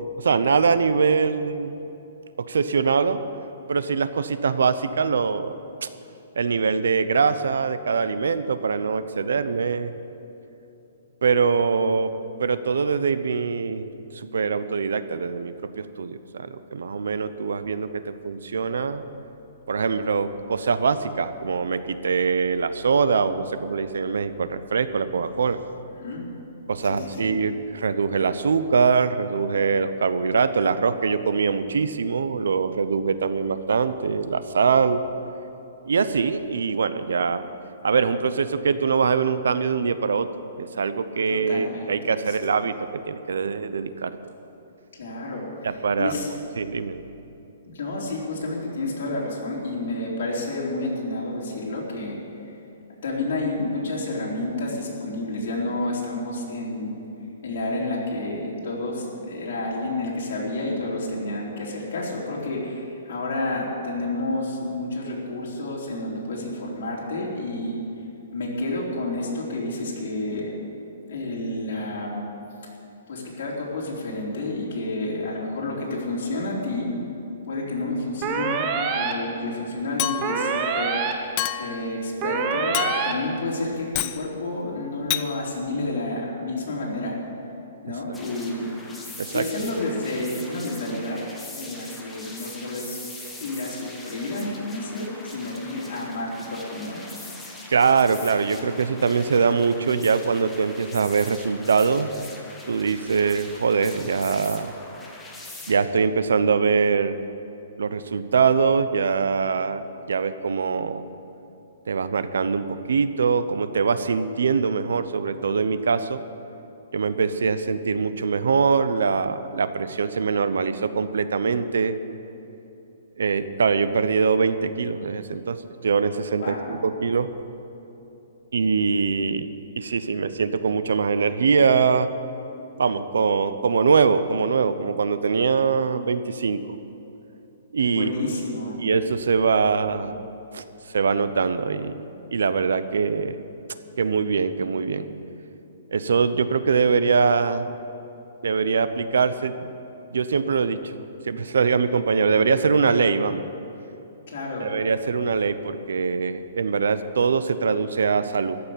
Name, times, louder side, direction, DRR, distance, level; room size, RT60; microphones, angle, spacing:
voice 1, 0.2-1.8 2.4-3.2 3.7-5.6 6.3-9.9 11.2-12.1 12.4-13.9 14.1-19.0 19.7-25.6 26.7-35.0 35.9-37.4 37.8-40.3 40.6-44.2 45.6-46.1 46.6-47.0 89.2-89.5 97.7-102.1 102.7-104.7 105.7-107.2 107.8-111.1 111.9-116.2 116.9-122.0 123.2-127.3 128.5-129.5 129.8-132.1 132.8-136.8 137.7-138.1 138.8-140.2 140.5-142.1 142.3-143.4 144.0-145.1 145.9-147.7 148.4-149.7 150.1-150.9 151.2-153.5 154.6-158.6, right 5 dB, 90° right, 12 dB, 0.8 m, -23 dB
voice 2, 26.8-27.3 41.3-42.5 44.9-45.7 46.0-46.3 47.7-52.6 53.0-57.0 57.4-67.8 68.3-70.5 71.1-72.2 72.6-72.7 73.1-76.9 77.5-87.2 87.8-88.7 89.3-93.0 93.4-97.0 126.4-126.8 137.9-138.8 154.3-154.7, left 2 dB, 55° left, -4 dB, 4.2 m, -30 dB
sound 1, 78.2-79.1 80.2-81.1 82.2-83.1, right 6 dB, 20° right, 1.0 m, -25 dB
Chink clink, 80.0-80.5 81.4-81.8 82.7-83.2 83.9-84.2 85.1-85.3, left 13 dB, 25° left, 0.4 m, -28 dB
sound 2, 88.1-105.8, left 2 dB, 5° left, 1.2 m, -42 dB
14.5 x 7.0 x 10.0 m, 2.9 s
hypercardioid pair, 165°, 0 cm